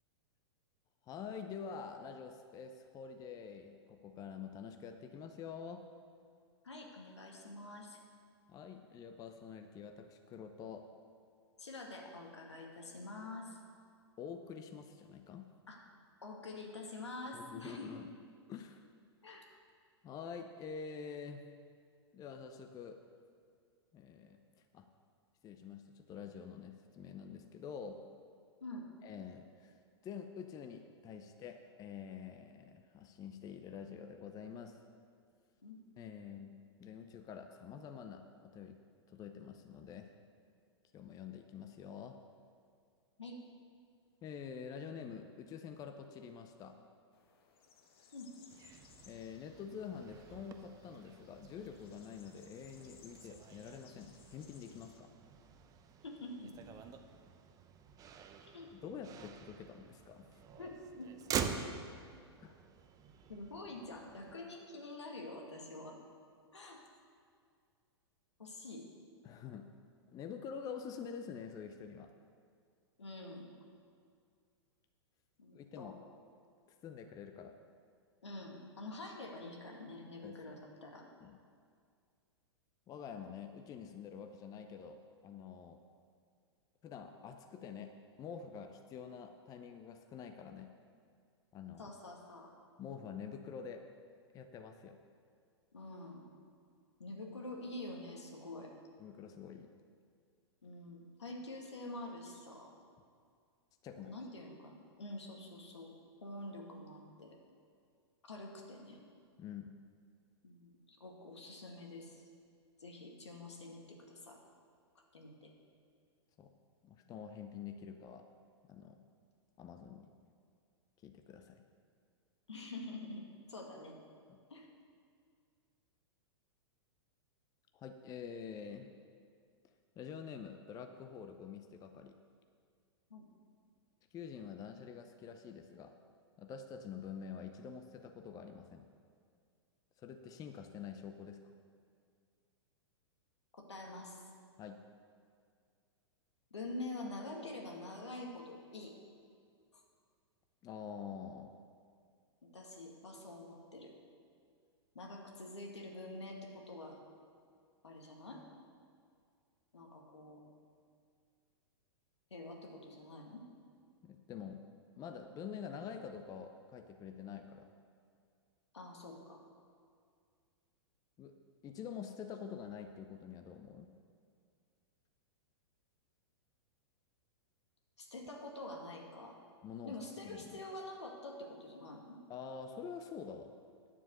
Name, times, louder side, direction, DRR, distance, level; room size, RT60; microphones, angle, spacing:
voice 1, 1.1-5.8 8.5-10.9 14.2-15.5 17.3-18.1 18.5-18.8 20.0-21.4 22.1-23.0 23.9-24.4 24.7-24.9 25.4-28.0 29.0-34.8 36.0-36.5 36.8-38.8 39.1-40.1 40.9-42.2 44.2-46.8 49.1-55.1 58.7-60.3 62.4-62.6 69.2-69.7 70.1-72.1 75.5-76.0 76.8-77.6 80.2-80.6 81.2-81.3 82.9-85.8 86.8-90.7 91.5-91.9 92.8-93.9 94.3-95.0 99.0-99.7 103.8-104.1 109.4-109.7 116.4-116.5 116.8-118.3 118.7-119.0 119.6-120.1 121.0-121.6 124.3-124.4 127.7-128.9 130.0-132.2 134.1-135.9 136.4-138.8 140.0-141.4 144.6-144.8 150.6-151.5 164.0-164.6 165.0-167.7 171.2-171.3 171.6-173.9 179.6-180.0 180.2-180.6 182.3-183.5, left 7 dB, 25° left, 6 dB, 0.6 m, -47 dB
voice 2, 6.6-8.0 11.6-13.6 15.7-15.8 16.2-17.9 19.2-19.5 28.6-28.8 35.6-35.8 43.2-43.4 48.1-48.3 56.0-56.5 58.4-58.7 60.6-61.1 63.3-66.0 66.5-66.8 68.4-68.9 73.0-73.5 75.4-76.0 78.2-81.1 91.8-92.5 95.7-96.2 97.0-98.7 100.6-102.7 104.0-106.0 106.2-107.4 108.2-109.0 110.4-112.2 112.8-114.4 115.1-115.5 122.5-123.9 124.5-124.7 133.1-133.3 143.6-144.2 146.5-148.9 149.7-149.8 152.4-153.9 154.9-157.0 157.8-158.4 159.7-160.4 162.3-163.4 168.7-169.4 178.0-179.4 179.8-182.2, left 2 dB, 85° left, 1 dB, 1.8 m, -47 dB
sound 1, 47.1-55.0, left 6 dB, 60° left, 1.3 m, -64 dB
Motor vehicle (road), 48.5-64.3, right 7 dB, 25° right, 0.7 m, -46 dB
9.5 x 7.3 x 6.8 m, 2.2 s
hypercardioid pair, 110°, 14 cm